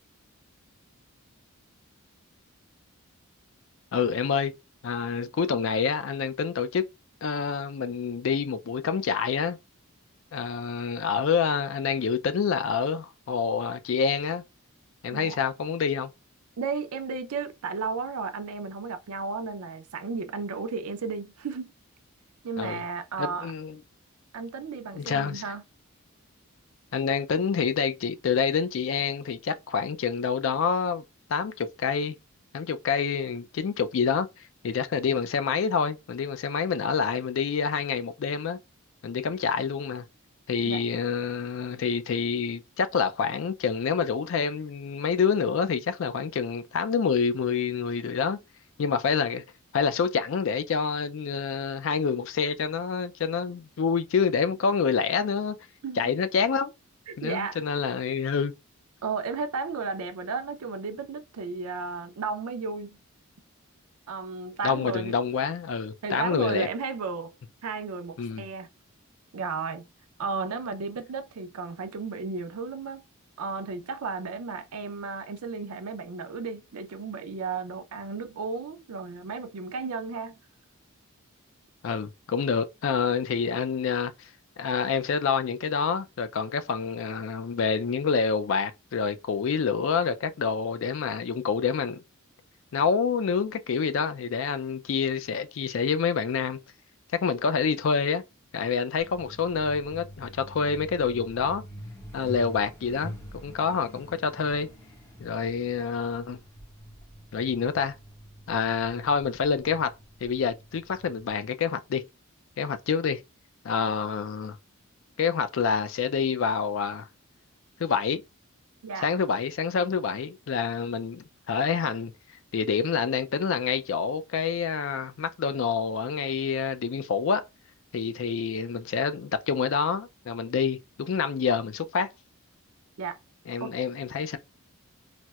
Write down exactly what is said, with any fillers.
Ừ em ơi, à, cuối tuần này á anh đang tính tổ chức à, mình đi một buổi cắm trại á. À, ở à, anh đang dự tính là ở hồ à, Trị An á. Em thấy Dạ. sao, có muốn đi không? Đi, em đi chứ, tại lâu quá rồi anh em mình không có gặp nhau á, nên là sẵn dịp anh rủ thì em sẽ đi. Nhưng Ừ. mà Ít- ờ, ừ, anh tính đi bằng xe sao gì hả? anh đang tính thì đây chị từ đây đến Trị An thì chắc khoảng chừng đâu đó tám chục cây, tám chục cây, chín chục gì đó, thì chắc là đi bằng xe máy thôi. Mình đi bằng xe máy, mình ở lại, mình đi hai ngày một đêm á, mình đi cắm trại luôn mà. Dạ. Thì ờ, thì thì chắc là khoảng chừng, nếu mà rủ thêm mấy đứa nữa thì chắc là khoảng chừng tám đến mười mười người rồi đó. Nhưng mà phải là phải là số chẵn, để cho ờ, hai người một xe cho nó cho nó vui, chứ để mà có người lẻ nữa chạy nó chán lắm đó, Dạ. cho nên là ừ. Ờ, em thấy tám người là đẹp rồi đó, nói chung mình đi picnic thì à, đông mới vui. Um, tám Đông mà đừng người đông quá, ừ, thì tám tám người là người là đẹp. em thấy vừa, hai người một Ừ. xe. Rồi, ờ, nếu mà đi picnic thì còn phải chuẩn bị nhiều thứ lắm á. Ờ, thì chắc là để mà em à, em sẽ liên hệ mấy bạn nữ đi để chuẩn bị à, đồ ăn, nước uống rồi mấy vật dụng cá nhân ha. Ừ cũng được. Ờ, thì anh à, à, em sẽ lo những cái đó, rồi còn cái phần à, về những lều bạt rồi củi lửa rồi các đồ để mà dụng cụ để mà nấu nướng các kiểu gì đó, thì để anh chia sẻ chia sẻ với mấy bạn nam. Chắc mình có thể đi thuê á, tại vì anh thấy có một số nơi mới có họ cho thuê mấy cái đồ dùng đó. À, lều bạt gì đó cũng có, họ cũng có cho thuê. Rồi à, rồi gì nữa ta? À thôi mình phải lên kế hoạch, thì bây giờ trước mắt thì mình bàn cái kế hoạch đi. Kế hoạch trước đi. Ờ, kế hoạch là sẽ đi vào à, thứ bảy. Dạ. Sáng thứ bảy, sáng sớm thứ bảy là mình khởi hành. Địa điểm là anh đang tính là ngay chỗ cái à, McDonald ở ngay à, Điện Biên Phủ á. Thì thì mình sẽ tập trung ở đó, rồi mình đi đúng năm giờ mình xuất phát. Dạ. em Ồ, em em thấy sao?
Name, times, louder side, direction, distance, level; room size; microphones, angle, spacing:
voice 1, 3.9-4.5 4.8-6.9 7.2-9.6 10.3-14.4 15.0-16.1 22.6-22.8 23.2-23.8 24.9-25.4 26.9-31.0 31.3-32.2 32.5-34.3 34.6-38.6 39.0-40.0 40.5-48.4 48.8-49.4 49.7-55.6 56.0-56.7 57.2-58.5 64.6-66.7 68.2-68.4 81.8-84.3 84.6-92.0 92.7-96.6 97.1-98.2 98.5-101.6 102.1-104.7 105.2-106.4 107.3-107.9 108.5-109.9 110.2-112.0 112.6-113.2 113.6-114.6 115.2-117.1 117.8-118.2 119.0-122.1 122.5-127.4 127.9-132.1 133.5-134.4, left 6 dB, 60° left, 0.3 m, -27 dB
voice 2, 16.6-21.7 22.4-23.5 24.3-25.6 40.7-40.9 55.8-56.2 57.1-57.6 59.0-63.0 64.1-65.1 66.0-67.3 67.6-68.7 69.3-69.9 70.2-73.0 73.4-80.4 118.8-119.0 133.0-133.2 133.6-133.7, right 4 dB, 80° right, 0.5 m, -34 dB
Truck, 99.0-111.3, equal, 10° left, 0.7 m, -45 dB
4.2 x 2.0 x 2.3 m
head